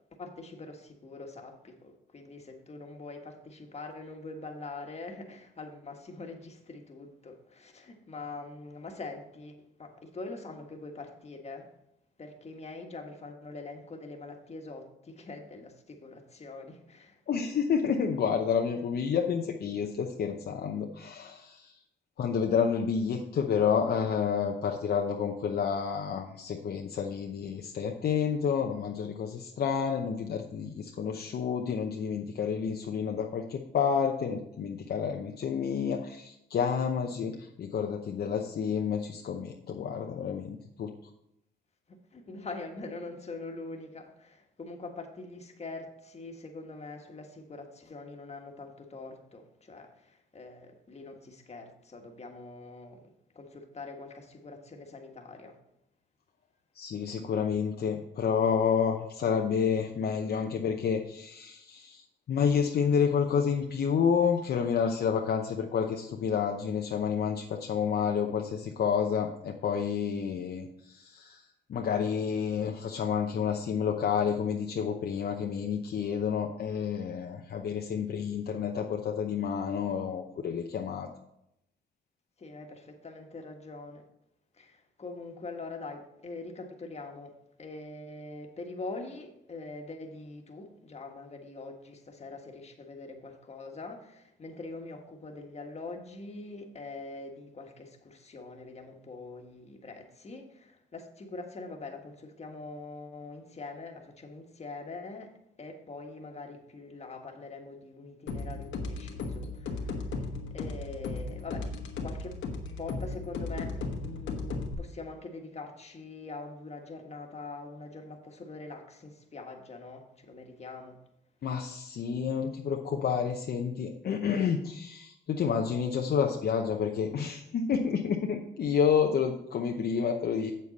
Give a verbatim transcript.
parteciperò sicuro, sappilo. Quindi se tu non vuoi partecipare, non vuoi ballare, al massimo registri tutto. Ma, ma senti, ma i tuoi lo sanno che vuoi partire? Perché i miei già mi fanno l'elenco delle malattie esotiche e delle assicurazioni. Guarda, la mia famiglia pensa che io stia scherzando. Quando vedranno il biglietto, però, eh, partiranno con quella sequenza lì di stai attento, non mangiare cose strane, non fidarti degli sconosciuti, non ti dimenticare l'insulina da qualche parte, non ti dimenticare la glicemia, chiamaci, ricordati della SIM, ci scommetto, guarda, veramente tutto. Dai, almeno non sono l'unica. Comunque, a parte gli scherzi, secondo me sulle assicurazioni non hanno tanto torto, cioè eh, lì non si scherza, dobbiamo consultare qualche assicurazione sanitaria. Sì, sicuramente, però sarebbe meglio anche perché meglio spendere qualcosa in più che rovinarsi la vacanza per qualche stupidaggine, cioè mani man ci facciamo male o qualsiasi cosa e poi magari facciamo anche una sim locale, come dicevo prima, che mi, mi chiedono, e avere sempre internet a portata di mano oppure le chiamate. Sì, hai perfettamente ragione. Comunque, allora dai, eh, ricapitoliamo. Eh, per i voli, eh, vedi tu, già magari oggi, stasera, se riesci a vedere qualcosa, mentre io mi occupo degli alloggi e di qualche escursione, vediamo un po' i prezzi. L'assicurazione, vabbè, la consultiamo insieme, la facciamo insieme e poi magari più in là parleremo di un itinerario più preciso. E vabbè, qualche volta secondo me mh, possiamo anche dedicarci a una giornata, una giornata solo relax in spiaggia, no? Ce lo meritiamo. Ma sì, non ti preoccupare, senti. Tu ti immagini già sulla spiaggia perché io, te lo- come prima, te lo dico.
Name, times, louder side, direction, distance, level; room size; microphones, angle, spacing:
voice 1, 0.2-11.7 12.2-17.2 41.9-55.6 82.4-84.1 84.5-111.7 112.0-121.0, left 3 dB, 35° left, 1.5 m, -44 dB
voice 2, 17.3-21.7 22.2-40.9 56.7-71.4 71.7-81.1 121.4-130.5, left 7 dB, 55° left, 0.8 m, -29 dB
sound 1, 108.3-114.7, left 3 dB, 75° left, 1.3 m, -36 dB
7.9 x 7.4 x 4.1 m
cardioid pair, 90°, 20 cm